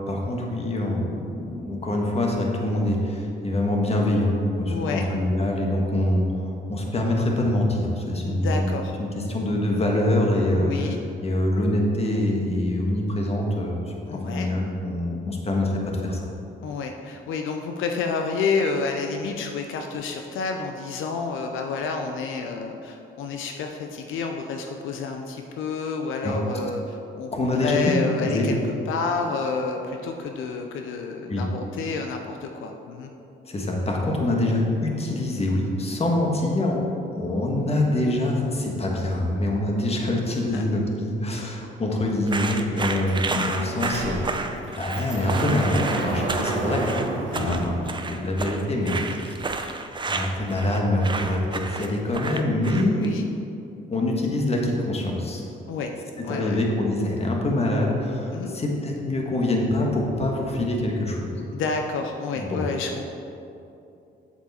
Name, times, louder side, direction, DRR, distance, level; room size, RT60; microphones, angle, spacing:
voice 1, 0.1-8.7 9.1-16.3 26.2-26.4 27.3-28.5 31.3-31.4 33.5-36.8 37.1-44.5 44.7-47.8 48.0-49.4 50.0-53.0 53.9-55.5 56.3-61.3 62.4-62.6, left 1 dB, 30° left, 0 dB, 1.5 m, -25 dB
voice 2, 4.7-5.1 8.2-8.9 10.5-11.0 14.1-14.5 16.6-28.6 28.9-33.1 40.5-40.6 47.3-47.6 52.8-53.3 55.7-55.9 56.2-56.6 58.3-58.6 61.5-63.0, left 4 dB, 85° left, 4 dB, 0.6 m, -29 dB
sound 1, 42.3-53.0, right 3 dB, 25° right, 0.6 m, -31 dB
Sliding door, 43.1-43.2 43.5-48.5, right 3 dB, 75° right, 1.2 m, -31 dB
7.5 x 7.4 x 4.3 m, 2.8 s
cardioid pair, 90°, 20 cm